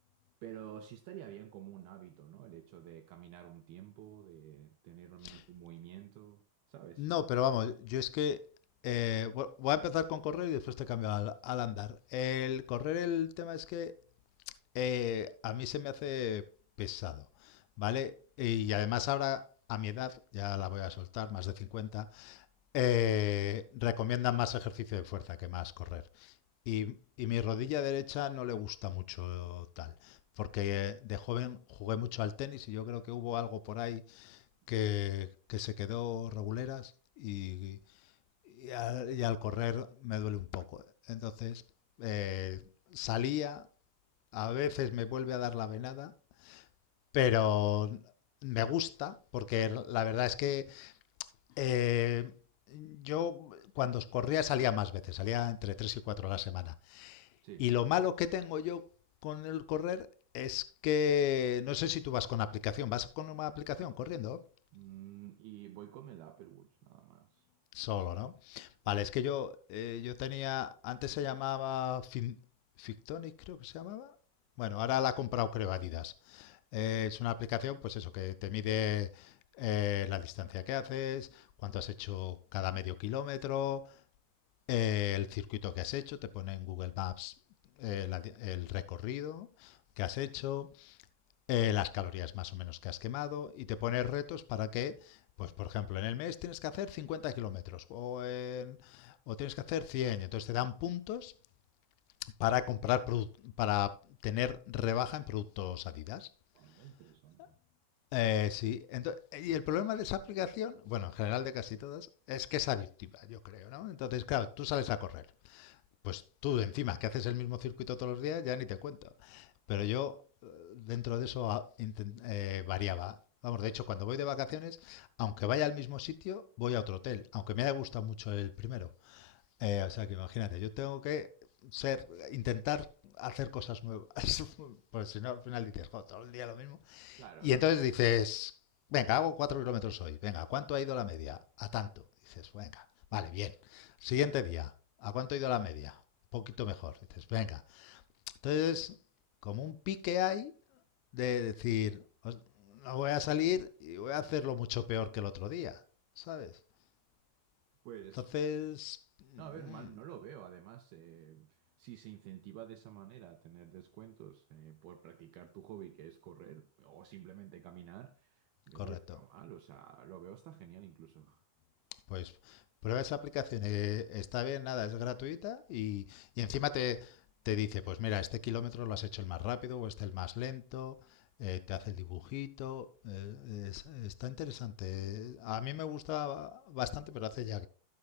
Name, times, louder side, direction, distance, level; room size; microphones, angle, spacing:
voice 1, 0.4-7.1 34.6-34.7 57.4-57.7 64.7-67.5 68.9-69.0 106.5-107.5 137.2-137.7 157.8-158.3 159.4-171.4, right 12 dB, 90° right, 2.1 m, -50 dB
voice 2, 7.0-8.5 8.8-13.9 14.8-16.5 16.8-19.4 19.7-22.5 22.7-26.3 26.7-34.4 34.7-37.8 38.5-41.6 42.0-42.6 42.9-43.7 44.3-46.1 46.4-46.7 47.1-48.0 48.4-50.9 51.6-52.3 52.7-57.3 57.6-58.9 59.2-60.1 60.3-64.4 67.7-72.4 72.8-74.1 74.6-84.0 84.7-87.3 87.8-91.0 91.5-101.3 102.2-104.0 104.2-106.3 108.1-115.8 116.0-123.2 123.4-131.3 131.6-132.9 133.2-138.6 138.9-141.9 142.3-142.9 143.1-144.7 145.0-146.0 146.3-148.0 148.4-149.0 149.4-150.5 151.1-155.8 156.2-156.6 158.3-159.0 159.3-159.4 159.7-159.8 168.8-169.0 172.1-177.2 177.5-187.7, left 11 dB, 85° left, 2.7 m, -35 dB
15.0 x 6.7 x 2.3 m
omnidirectional pair, 5.0 m